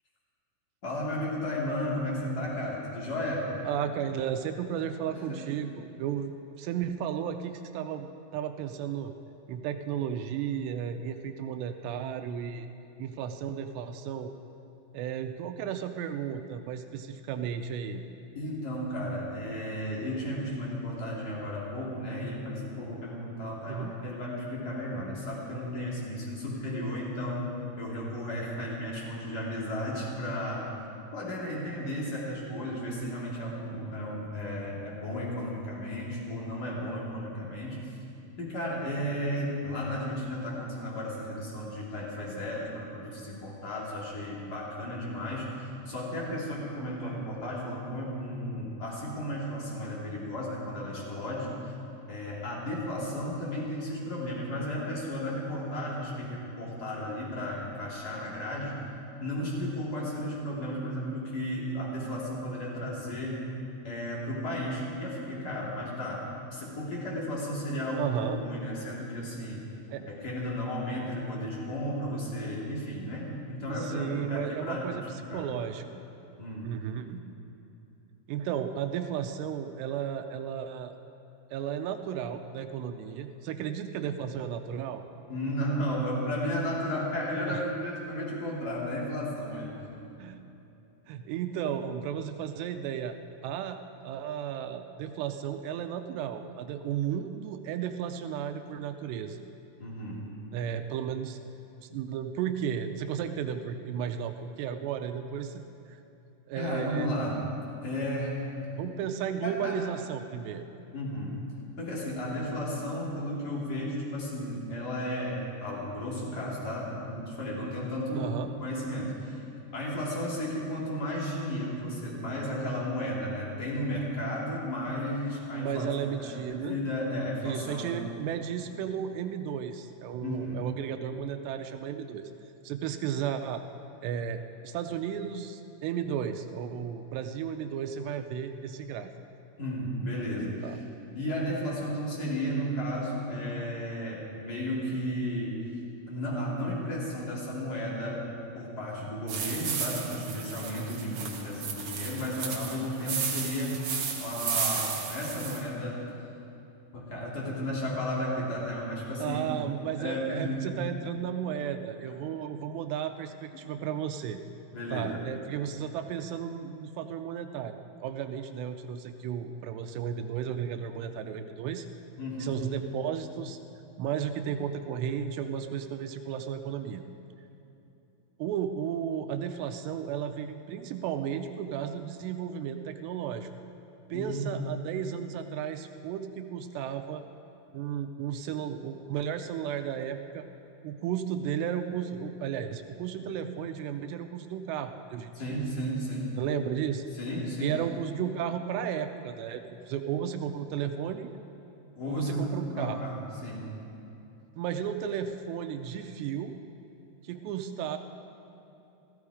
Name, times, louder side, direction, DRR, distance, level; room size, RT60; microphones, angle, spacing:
voice 1, 0.8-3.6 5.1-5.4 18.3-30.7 31.1-37.8 38.4-45.6 45.9-51.7 52.1-58.8 59.2-63.4 63.8-69.6 70.0-75.5 76.4-76.7 85.3-89.7 99.8-100.2 106.5-107.5 107.8-108.7 109.4-109.8 110.9-111.3 111.8-118.3 118.6-119.4 119.7-127.9 130.2-130.6 139.6-140.7 141.1-145.6 146.1-148.3 148.5-153.8 154.2-156.1 156.9-159.5 160.0-160.7 164.7-165.3 172.2-172.6 184.1-184.5 195.3-196.3 197.1-197.7 202.0-203.7, equal, 30° left, -4 dB, 2.6 m, -34 dB
voice 2, 3.6-9.1 9.5-12.7 13.0-14.3 14.9-18.0 23.7-23.9 68.0-68.4 69.9-70.0 73.7-75.0 75.3-76.0 76.6-77.2 78.3-81.0 81.5-85.0 87.5-87.6 90.2-90.4 91.1-93.2 93.4-99.5 100.5-101.4 101.8-105.6 105.9-106.0 106.5-107.1 108.8-110.6 118.2-118.5 125.5-126.8 127.4-132.3 132.6-133.6 134.0-139.1 140.6-140.8 159.2-164.4 164.9-171.9 172.4-173.6 174.0-177.0 178.4-183.5 184.1-187.2 187.7-190.5 190.8-195.6 196.4-197.0 197.6-201.3 202.1-203.0 204.6-206.5 207.2-208.0, right 9 dB, 85° right, 7 dB, 2.8 m, -34 dB
sound 1, 149.3-155.6, right 6 dB, 60° right, 1.9 m, -33 dB
16.0 x 15.0 x 4.8 m, 2.9 s
omnidirectional pair, 4.8 m